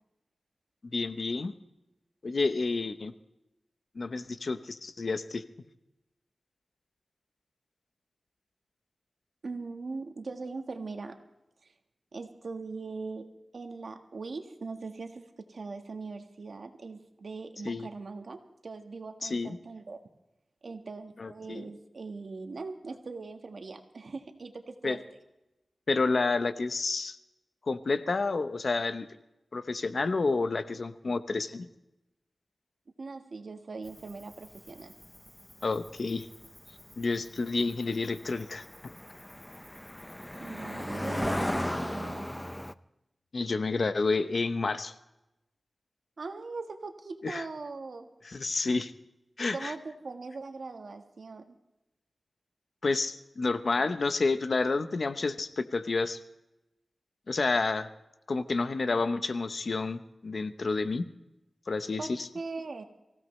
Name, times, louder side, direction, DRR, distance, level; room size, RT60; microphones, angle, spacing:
voice 1, 0.9-1.5 2.2-3.1 4.0-5.4 17.6-17.9 19.2-19.6 21.2-21.7 24.8-25.0 25.9-27.2 27.7-29.1 29.5-31.7 35.6-36.3 37.0-38.9 43.3-44.9 47.2-47.4 48.3-48.9 49.4-49.7 52.8-56.2 57.3-57.9 58.3-61.1 61.7-62.0, left 3 dB, 60° left, 11 dB, 0.8 m, -29 dB
voice 2, 9.4-11.2 11.6-11.7 12.1-20.0 20.6-25.0 33.0-34.9 40.4-42.3 46.2-48.1 49.5-51.6 62.0-62.8, right 3 dB, 70° right, 5 dB, 1.5 m, -40 dB
Cricket, 33.9-42.7, left 1 dB, 10° left, 0.5 m, -37 dB
24.5 x 16.0 x 3.2 m, 0.92 s
wide cardioid pair, 75°, 0 cm